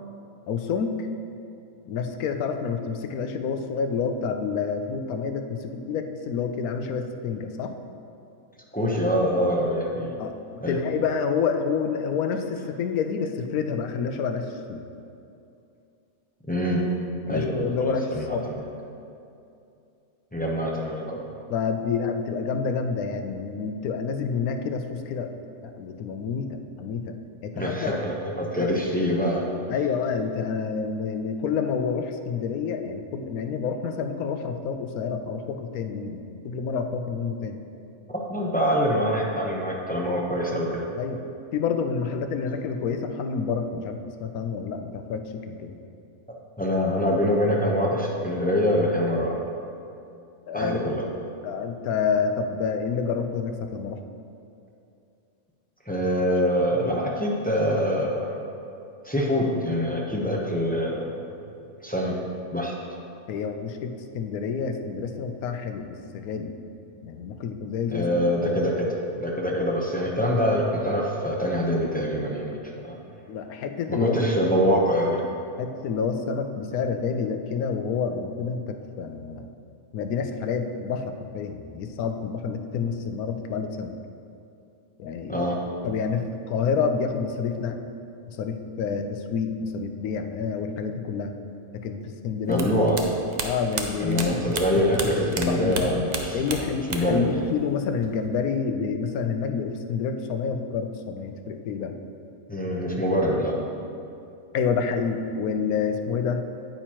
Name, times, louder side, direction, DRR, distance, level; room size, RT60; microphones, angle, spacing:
voice 1, 0.5-1.1 1.9-7.7 10.2-10.3 10.7-14.9 17.3-18.5 21.5-25.3 25.6-27.2 27.4-27.9 28.6-28.7 29.7-37.6 41.0-41.2 41.5-45.8 50.5-50.8 51.4-54.0 63.3-66.5 67.0-68.1 68.4-68.7 73.3-74.2 75.6-79.5 79.9-83.9 85.0-85.5 85.8-87.8 88.3-91.3 91.7-92.7 93.4-95.0 95.5-95.9 96.3-101.9 104.5-106.4, left 5 dB, 80° left, 6 dB, 1.1 m, -28 dB
voice 2, 8.7-10.1 10.6-10.8 16.5-16.8 17.3-18.6 20.3-21.2 27.5-29.4 38.1-40.9 46.6-49.4 50.5-51.0 55.9-58.4 59.0-61.1 61.8-62.2 62.5-62.7 67.9-68.9 69.2-72.6 72.8-73.0 73.9-75.2 85.3-85.6 92.5-93.0 94.0-97.3 102.5-103.5, equal, 10° left, -2 dB, 0.5 m, -24 dB
sound 1, 92.5-95.5 95.7-97.2 97.5-98.3, right 4 dB, 50° right, 0.5 m, -32 dB
9.1 x 8.8 x 3.0 m, 2.6 s
omnidirectional pair, 1.5 m